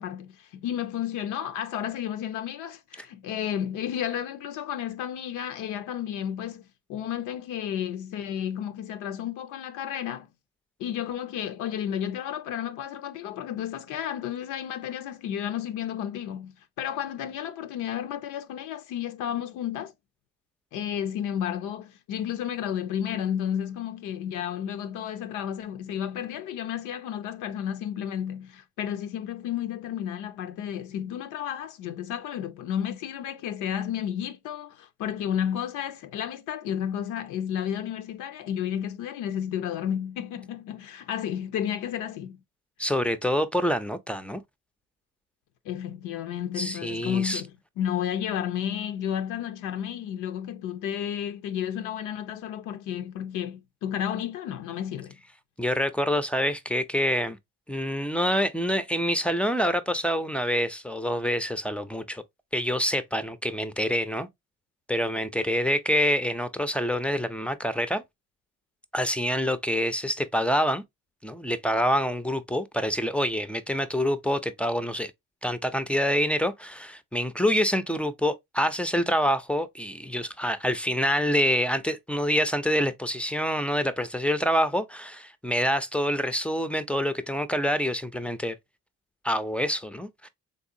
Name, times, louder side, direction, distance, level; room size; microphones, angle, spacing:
voice 1, 0.0-10.3 10.8-19.9 20.7-42.4 45.7-55.2, left 9 dB, 85° left, 0.5 m, -32 dB
voice 2, 42.8-44.4 46.6-47.4 55.6-57.4 57.7-62.2 62.5-64.3 64.9-68.0 68.9-70.8 71.2-75.1 75.4-88.6 89.2-90.3, equal, 5° left, 0.3 m, -26 dB
3.5 x 2.7 x 2.5 m
cardioid pair, 90°, 30 cm